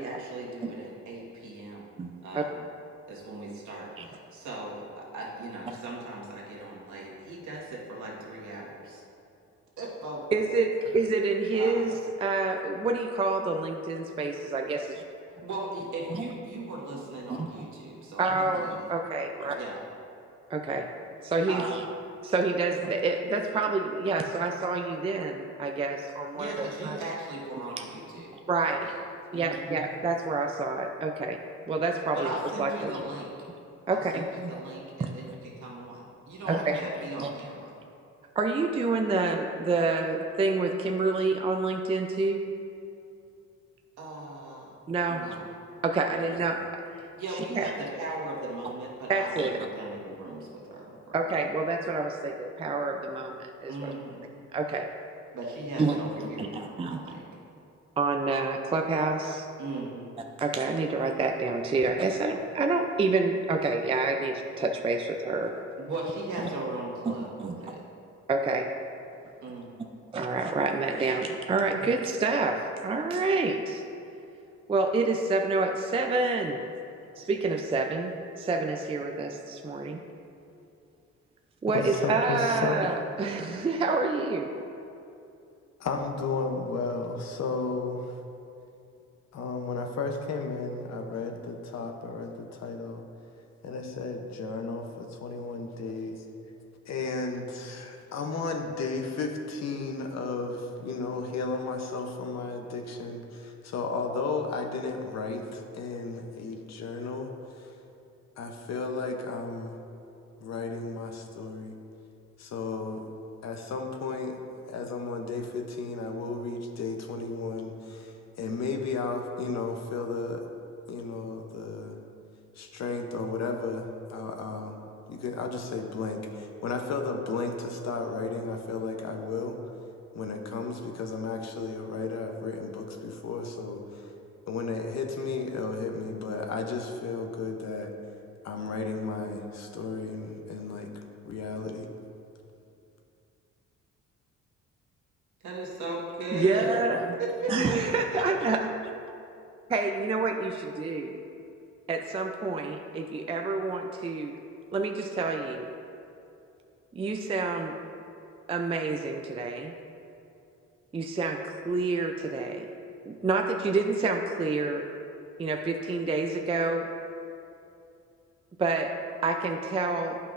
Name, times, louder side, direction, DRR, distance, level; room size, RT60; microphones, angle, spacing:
voice 1, 0.0-1.9 2.2-2.6 3.1-9.0 9.8-10.5 11.5-11.8 15.4-18.8 19.5-19.8 21.5-21.8 26.3-28.3 28.6-29.0 29.3-29.8 32.1-33.3 33.9-37.7 44.0-44.7 45.1-45.4 46.1-46.2 47.2-51.2 53.7-54.3 55.3-57.2 59.6-60.1 65.8-67.8 69.4-69.9 145.4-146.8 147.2-147.5 147.8-147.9, right 2 dB, 75° right, -3 dB, 1.5 m, -38 dB
voice 2, 2.0-2.4 4.0-4.1 10.3-15.0 16.1-16.2 17.3-17.5 18.2-19.6 20.5-20.9 21.2-21.8 22.2-27.0 28.5-28.9 29.3-31.4 31.7-32.3 32.6-33.0 33.9-34.5 35.0-35.1 36.5-36.8 37.2-37.3 38.4-42.5 44.9-45.3 45.8-47.1 47.3-47.7 49.1-49.6 51.1-53.9 54.5-54.9 55.8-57.0 58.0-59.5 60.4-65.6 67.1-67.8 68.3-68.7 70.1-73.8 74.7-76.6 77.2-80.0 81.6-84.5 146.3-147.2 147.5-148.9 149.7-151.2 151.9-154.3 154.7-155.7 156.9-157.8 158.5-159.7 160.9-162.7 163.1-164.9 165.4-166.9 168.6-169.0 169.2-170.2, right 3 dB, 20° right, 4 dB, 0.4 m, -28 dB
voice 3, 81.7-82.8 85.8-88.2 89.3-93.0 93.6-96.2 96.9-107.7 108.4-109.8 110.4-111.8 112.4-113.0 113.4-114.4 114.7-120.5 120.9-122.0 122.5-124.8 125.1-129.6 130.1-134.1 134.5-137.9 138.4-141.9, left 4 dB, 60° left, 4 dB, 0.8 m, -34 dB
9.4 x 5.6 x 2.5 m, 2.6 s
cardioid pair, 90°, 30 cm